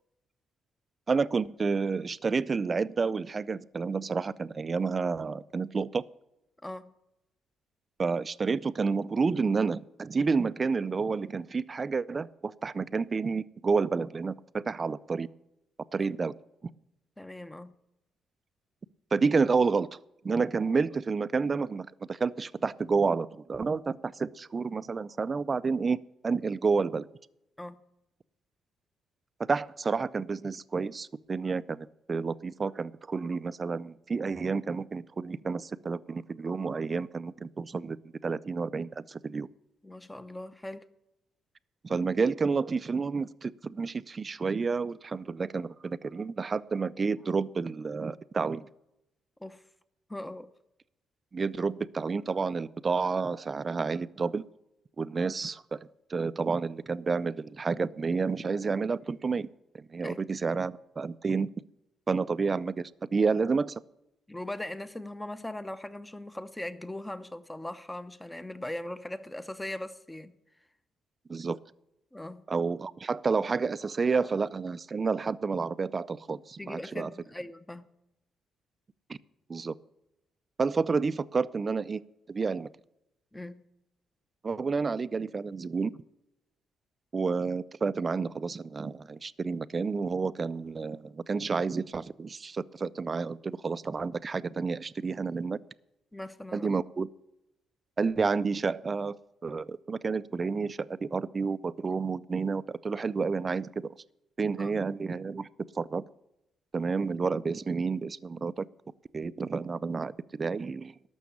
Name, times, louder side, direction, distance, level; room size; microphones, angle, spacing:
voice 1, 1.1-6.0 8.0-15.3 15.9-16.3 19.1-20.0 20.2-26.0 26.2-27.1 29.5-38.0 38.2-39.5 41.8-48.7 51.3-54.4 55.0-59.5 59.7-61.5 62.1-63.7 71.3-71.6 72.5-77.1 79.1-79.2 79.5-79.7 80.6-82.0 82.3-82.7 84.4-86.0 87.1-95.6 96.5-97.1 98.0-99.2 99.4-103.9 104.4-105.5 105.8-106.0 106.7-108.7 109.1-110.9, right 4 dB, 35° right, 0.4 m, -30 dB
voice 2, 6.6-6.9 16.0-16.1 17.2-17.7 27.6-27.8 39.8-40.9 49.4-49.6 50.1-50.5 60.0-60.2 60.5-60.6 64.3-70.3 72.1-72.4 76.6-77.9 83.3-83.6 96.1-96.7 104.6-104.7, left 1 dB, 10° left, 0.8 m, -40 dB
12.5 x 6.2 x 8.4 m
cardioid pair, 90°, 0 cm